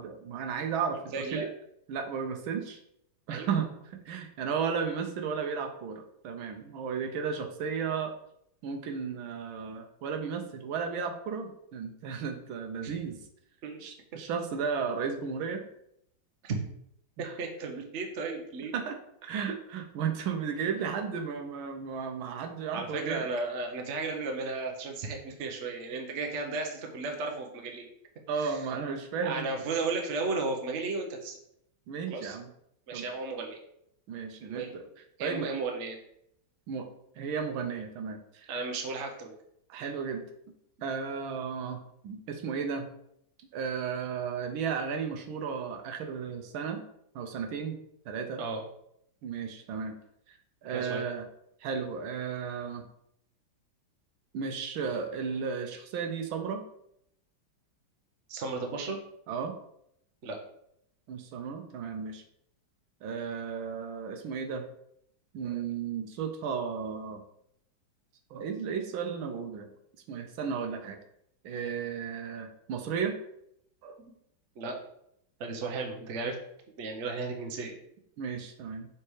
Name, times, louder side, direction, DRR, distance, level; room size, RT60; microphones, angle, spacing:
voice 1, 0.0-1.5 1.9-2.8 3.3-8.1 8.6-13.2 13.8-15.6 17.2-17.4 18.7-23.3 28.3-29.5 31.9-32.5 32.9-33.1 34.1-35.5 36.7-36.9 37.2-38.6 39.7-40.3 40.8-42.9 43.5-46.8 47.1-47.8 48.0-48.4 49.2-50.0 50.3-50.4 50.6-51.3 51.6-52.9 54.3-56.6 59.3-59.6 61.1-62.2 63.0-64.6 65.3-67.2 68.3-69.7 70.1-71.0 71.4-73.2 73.8-74.0 78.2-78.9, right 6 dB, 80° right, 6 dB, 1.5 m, -34 dB
voice 2, 1.1-1.5 3.3-3.5 12.8-12.9 13.6-13.8 16.4-16.6 17.4-18.7 22.7-27.9 28.4-28.6 29.2-31.4 32.1-32.4 32.9-33.6 34.4-34.7 35.2-36.0 38.5-39.3 48.4-48.6 50.7-51.0 58.3-59.0 60.2-60.4 74.6-74.8 75.4-76.4 76.8-77.8, right 3 dB, 50° right, 3 dB, 1.0 m, -34 dB
6.3 x 3.5 x 4.7 m, 0.73 s
omnidirectional pair, 2.2 m